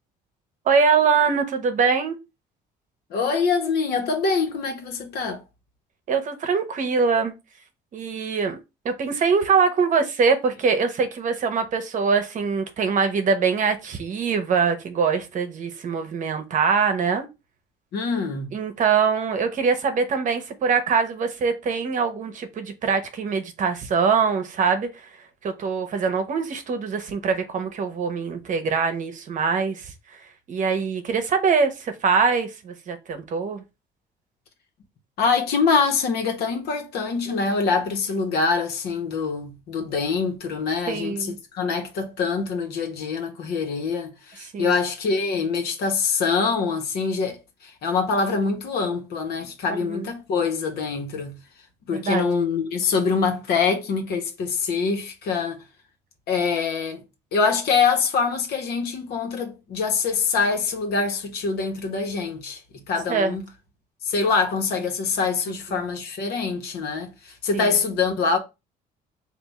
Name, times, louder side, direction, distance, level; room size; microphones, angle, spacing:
voice 1, 0.7-2.2 6.1-7.3 7.9-8.6 8.8-17.3 18.5-24.9 25.4-29.9 30.5-33.6 37.3-37.4 40.9-41.4 44.5-44.8 49.9-50.1 51.9-52.3 63.1-63.3 67.5-67.6, right 5 dB, 50° right, 0.9 m, -23 dB
voice 2, 3.1-5.4 17.9-18.5 35.2-51.4 51.9-55.6 56.3-57.0 57.3-63.4 64.0-68.4, left 5 dB, 70° left, 1.2 m, -24 dB
3.5 x 2.6 x 4.0 m
cardioid pair, 110°, 17 cm